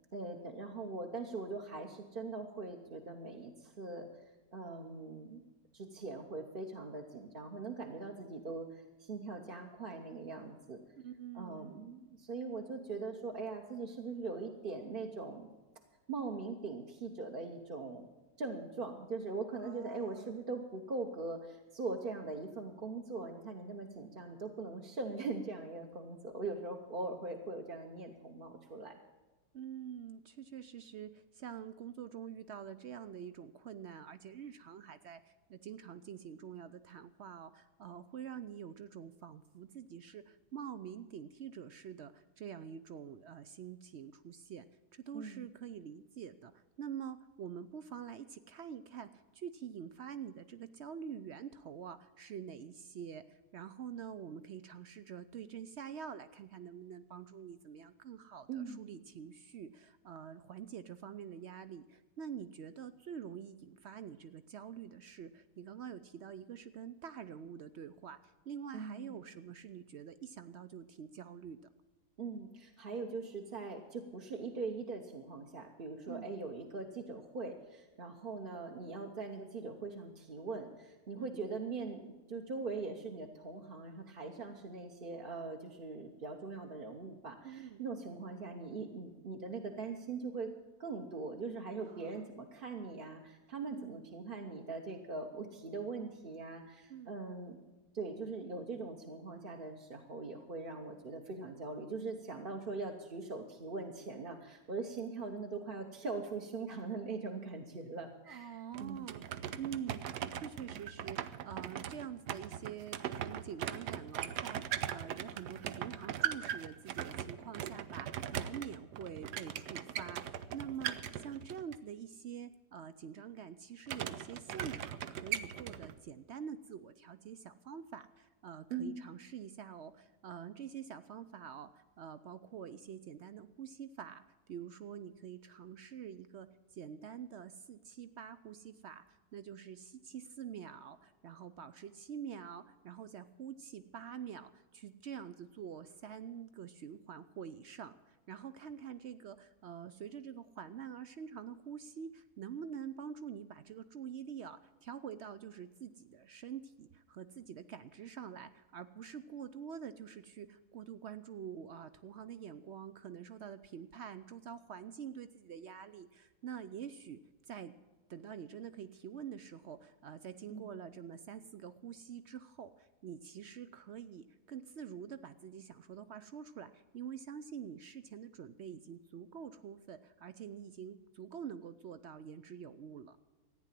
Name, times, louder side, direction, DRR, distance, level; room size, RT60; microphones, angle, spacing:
voice 1, 0.1-4.1 4.5-5.4 5.7-10.8 11.3-15.5 16.1-18.1 18.4-29.0 45.1-45.5 58.5-58.8 68.7-69.1 72.2-90.5 90.8-97.6 97.9-109.1 128.7-129.0 170.5-170.7, right 3 dB, 40° right, 2 dB, 1.1 m, -41 dB
voice 2, 11.0-11.9 19.6-20.4 29.5-44.7 44.9-71.6 76.1-76.4 81.2-81.4 87.4-87.8 91.8-92.3 93.7-94.1 96.9-97.2 108.3-134.2 134.5-136.5 136.7-167.2 167.5-167.7 168.1-183.2, right 8 dB, 70° right, 13 dB, 0.6 m, -46 dB
sound 1, 108.7-121.8 123.9-126.0, right 10 dB, 85° right, 1.3 m, -40 dB
14.5 x 9.7 x 7.5 m, 1.2 s
omnidirectional pair, 1.7 m